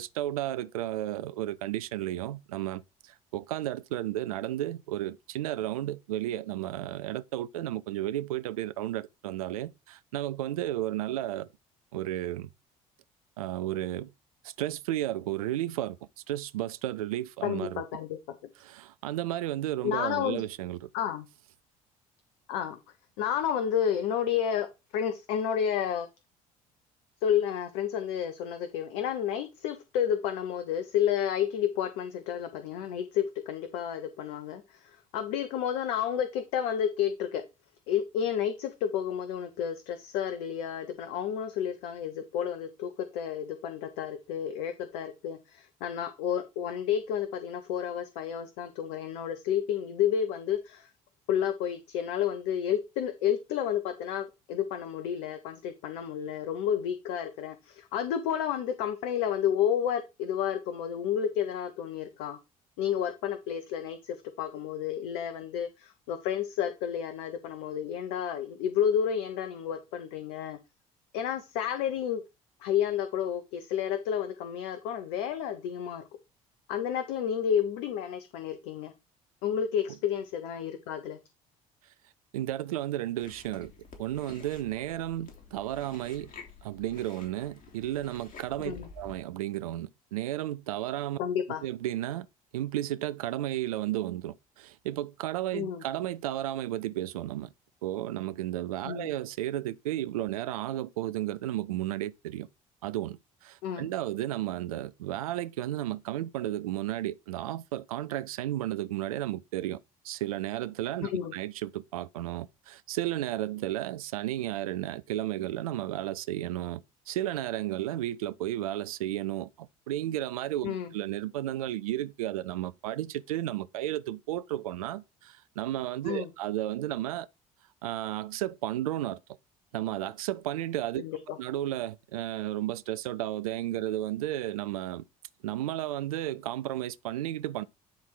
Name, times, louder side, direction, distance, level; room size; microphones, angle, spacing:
voice 1, 0.0-11.5 11.9-12.5 13.4-14.1 14.4-16.0 16.3-17.8 18.6-20.9 82.3-83.7 84.0-86.3 86.6-91.2 91.6-92.3 92.5-97.5 97.8-102.5 102.8-127.3 127.8-129.2 129.7-131.0 131.4-135.0 135.4-137.6, right 14 dB, 80° right, 0.4 m, -33 dB
voice 2, 17.4-18.4 19.8-20.4 20.9-21.3 22.5-22.8 23.2-24.7 24.9-26.1 27.2-37.4 37.9-50.9 51.3-62.4 62.8-70.6 71.1-72.2 72.6-76.0 76.7-78.9 79.4-81.2 88.6-88.9 91.2-91.6 95.5-95.8 98.8-99.1 103.6-103.9 111.0-111.3 120.6-120.9 126.0-126.3 131.0-131.4, left 9 dB, 65° left, 1.0 m, -31 dB
Chewing mastication, 83.2-89.2, left 5 dB, 50° left, 3.1 m, -50 dB
10.5 x 3.6 x 4.7 m
figure-of-eight pair, 55°, 18 cm